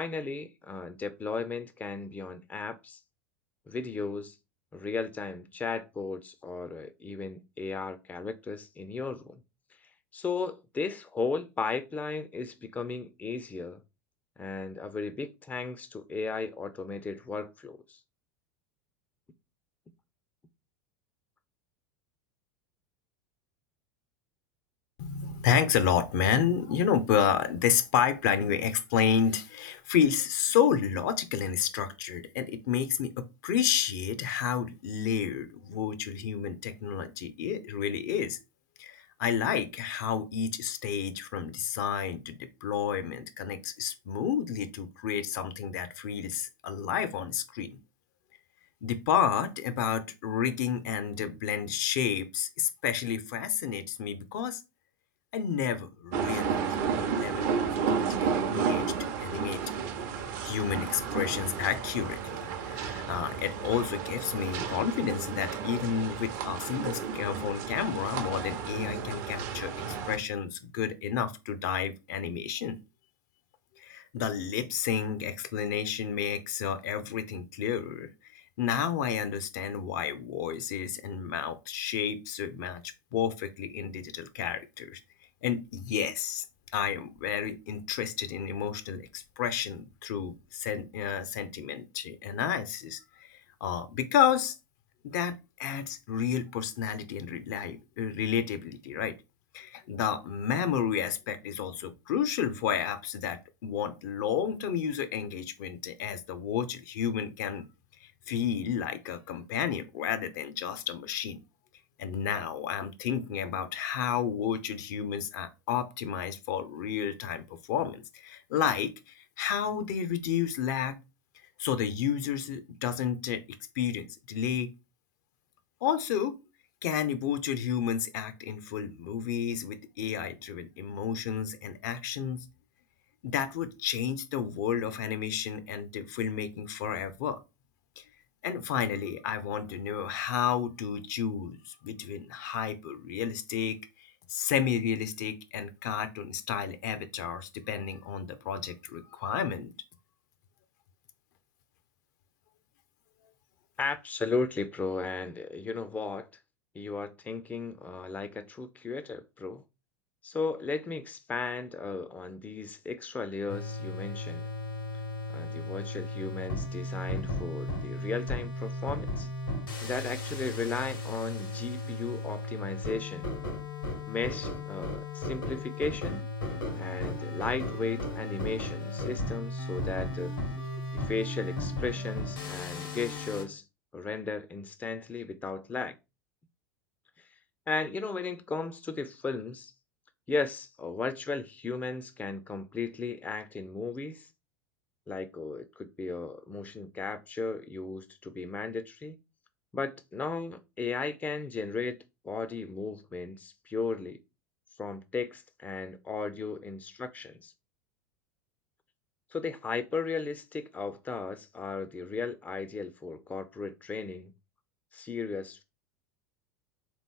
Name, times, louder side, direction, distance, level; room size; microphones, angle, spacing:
voice 1, 0.0-3.0 3.7-4.4 4.7-9.4 10.1-13.8 14.4-18.0 153.8-156.3 156.7-159.6 160.2-164.4 165.3-169.3 169.8-173.3 174.1-176.2 176.8-180.3 180.9-183.6 183.9-185.9 187.7-189.7 190.3-194.3 195.1-199.2 199.7-202.0 202.2-204.2 204.8-207.5 209.3-214.3 214.9-215.6, left 4 dB, 15° left, 0.4 m, -35 dB
voice 2, 25.0-38.4 38.8-47.8 48.8-54.6 55.3-59.6 60.4-62.4 62.6-72.8 73.8-85.0 85.4-86.4 86.7-94.5 95.0-99.2 99.5-107.6 108.0-111.4 112.0-121.0 121.6-123.4 123.8-124.7 125.8-126.4 126.8-132.4 133.2-137.4 138.0-138.1 138.4-149.7, left 8 dB, 60° left, 0.6 m, -31 dB
sound 1, 56.1-70.2, right 6 dB, 60° right, 0.7 m, -32 dB
sound 2, 163.5-183.4, left 2 dB, 85° left, 1.3 m, -35 dB
3.6 x 3.0 x 3.6 m
hypercardioid pair, 85°, 11 cm